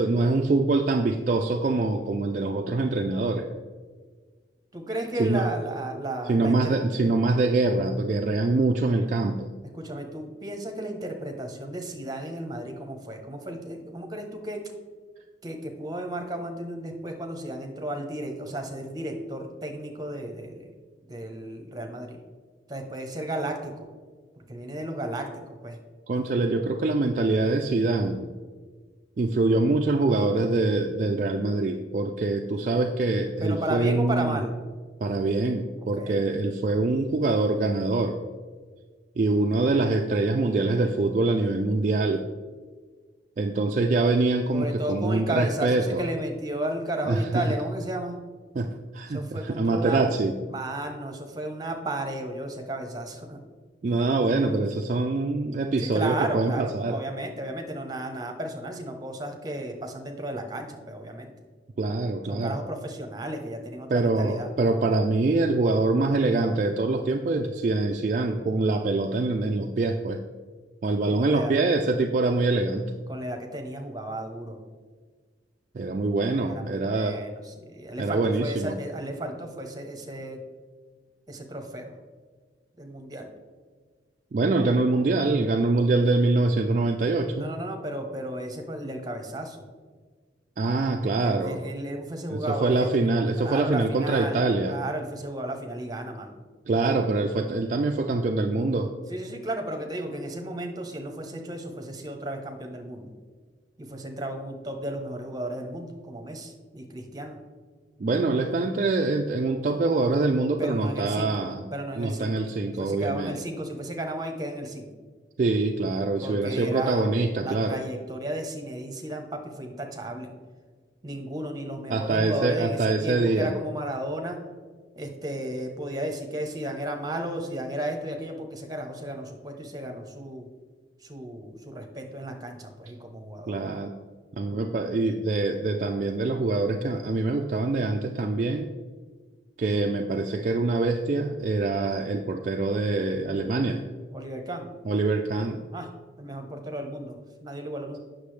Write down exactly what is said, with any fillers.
No es un fútbol tan vistoso como, como el de los otros entrenadores, ¿Tú crees que la, sino, la, la, sino la más inter- de, sino más de guerra, porque guerrean mucho en el campo. Escúchame, ¿tú piensas que la interpretación de Zidane en el Madrid cómo fue? ¿Cómo fue el- cómo crees tú que, que, que pudo haber marcado un antes y un después cuando Zidane entró al directo, o sea, a ser director técnico de, de- de- del Real Madrid? O sea, después de ser galáctico, porque viene de los galácticos, pues. Cónchale, yo creo que la mentalidad de Zidane influyó mucho en los jugadores de- del Real Madrid, porque tú sabes que Pero él para fue bien o para mal. un, para bien, Ok. porque él fue un jugador ganador y una de las estrellas mundiales del fútbol a nivel mundial. Entonces ya venían como Sobre que todo con con el un cabezazo ese que le respeto metió al carajo de Italia, ¿cómo que se llama? Eso fue a contra una... Materazzi. Mano, eso fue una pared, yo ese cabezazo. No, bueno, pero esos son Sí, episodios que claro, pueden claro, pasar. obviamente, obviamente, no nada, nada personal, sino cosas que pasan dentro de la cancha, pues obviamente. Claro, Son carajos claro. profesionales que ya tienen otra Pero, mentalidad. pero para mí el jugador más elegante de todos los tiempos es Zidane, Zidane, con la pelota en, en los pies, pues. Con el balón en Con la los edad, pies, ese tipo era muy elegante. con la edad que tenía jugaba duro. Era muy Era bueno, muy era, bueno, sí. A él le era faltó fue esa, a buenísimo. él le faltó fue ese, ese, ese trofeo del mundial. Bueno, él ganó el Mundial, él ganó el Mundial de mil novecientos noventa y No, ocho. no, no, no, pero, pero ese fue el del cabezazo. Ah, Él, él, claro. él, él fuese Eso fue jugado, la él, final, eso fue la claro, la final contra final, Italia. claro, él fuese jugado la final y gana, mano. Claro, pero él fue, él también fue campeón del mundo. Sí, sí, sí, claro, pero que te digo que en ese momento, si él no fuese hecho eso, fuese sido otra vez campeón del mundo. Y fuese entrado en un top de los mejores jugadores del mundo, como Messi y Cristiano. Bueno, él está entre, en, en un top de jugadores del mundo, pero Pero no no en el cinco está, pero no en no el está en cinco el cinco Fuese quedado en el obviamente. cinco si fuese ganado ahí, queda en el cinco. Sí, claro, y si hubiera Porque sido era protagonista, la claro. trayectoria de Zinedine Zidane, papi, fue intachable. Ninguno, ni los mejores Hasta ese, jugadores en ese hasta ese tiempo, que era día. como Maradona, este, podía decir que Zidane era malo, Zidane era esto y aquello, porque ese carajo se ganó su puesto y se ganó su, su, su respeto en la cancha, pues, y como jugador. Claro. A mí me pa- y de, de también de los jugadores que a, a mí me gustaban de antes también, que me parece que era una bestia, era el portero de Alemania, Oliver Kahn, Oliver Kahn. ah, el mejor portero del mundo, nadie lo igualó nunca.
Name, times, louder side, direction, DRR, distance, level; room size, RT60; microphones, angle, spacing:
voice 1, 0.0-3.5 5.2-5.4 6.3-9.5 26.1-28.3 29.2-34.4 35.0-38.2 39.2-42.3 43.4-46.0 47.1-47.5 48.6-50.3 53.8-57.0 61.8-62.6 63.9-70.2 70.8-72.9 75.7-77.2 78.0-78.8 84.3-87.5 90.6-91.6 92.3-94.7 96.7-98.9 108.0-111.6 112.0-113.4 115.4-117.8 121.9-123.5 133.5-133.9 134.4-138.7 139.6-143.8 144.9-145.6, right 3 dB, 45° right, 3 dB, 0.3 m, -24 dB
voice 2, 4.7-6.8 9.7-14.6 15.4-20.7 21.1-22.2 22.7-23.9 24.3-25.8 33.4-34.5 35.9-36.2 44.5-48.2 49.1-50.0 50.5-53.4 55.8-61.3 62.3-64.5 71.1-71.6 73.1-74.6 76.5-80.4 81.3-82.0 82.8-83.3 87.4-89.6 91.2-92.9 93.4-96.4 99.1-103.1 103.8-107.4 110.6-111.4 111.7-112.3 112.8-114.9 116.2-117.0 117.4-120.3 121.0-124.4 125.0-130.4 131.0-133.6 134.5-134.9 144.1-144.7 145.7-145.9 146.2-148.0, right 1 dB, 20° right, 3 dB, 0.9 m, -34 dB
8.3 x 6.3 x 3.2 m, 1.5 s
head